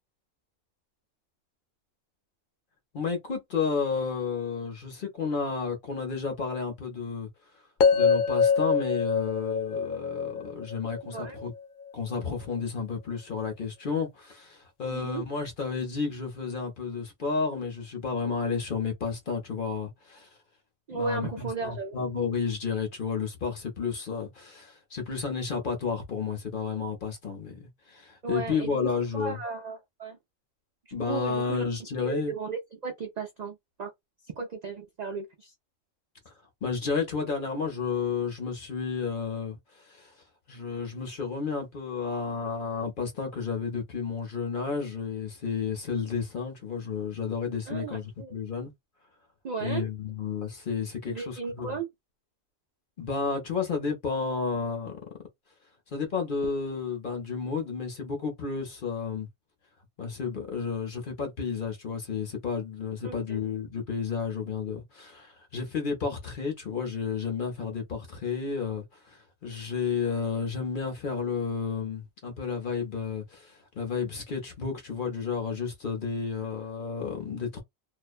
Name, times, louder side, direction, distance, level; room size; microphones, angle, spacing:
voice 1, 2.9-7.3 7.9-11.5 11.9-20.3 20.9-29.4 30.9-32.3 36.6-40.1 40.5-48.7 49.6-51.8 53.0-55.0 55.9-59.3 60.0-77.6, left 5 dB, 45° left, 0.8 m, -32 dB
sound 1, 7.8-11.9, left 5 dB, 85° left, 0.4 m, -25 dB
voice 2, 11.0-11.4 14.9-15.2 20.9-22.0 28.2-30.2 31.1-31.6 32.0-33.9 34.4-35.5 47.7-48.3 49.4-49.9 51.1-51.9 63.0-63.4, right 4 dB, 75° right, 0.3 m, -35 dB
2.5 x 2.1 x 2.4 m
omnidirectional pair, 1.4 m